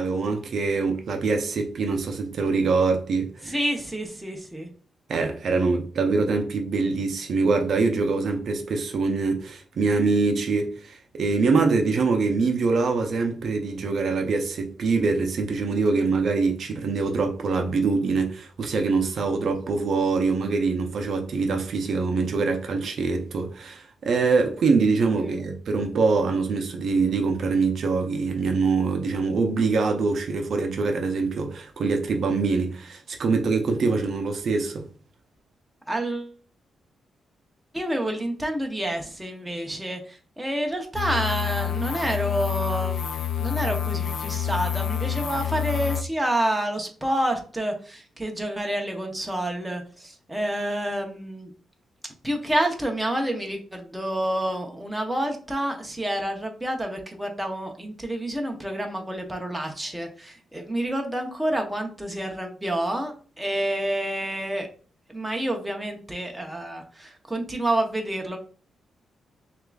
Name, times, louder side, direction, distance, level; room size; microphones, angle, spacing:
voice 1, 0.0-3.6 5.1-34.9, right 4 dB, 55° right, 0.6 m, -24 dB
voice 2, 3.4-4.7 25.2-25.4 35.9-36.3 37.7-43.0 43.4-51.5 52.2-64.7 65.1-68.4, right 1 dB, 5° right, 0.7 m, -28 dB
sound 1, 41.0-46.0, left 8 dB, 65° left, 0.3 m, -28 dB
6.4 x 2.4 x 2.3 m
wide cardioid pair, 145°, 0 cm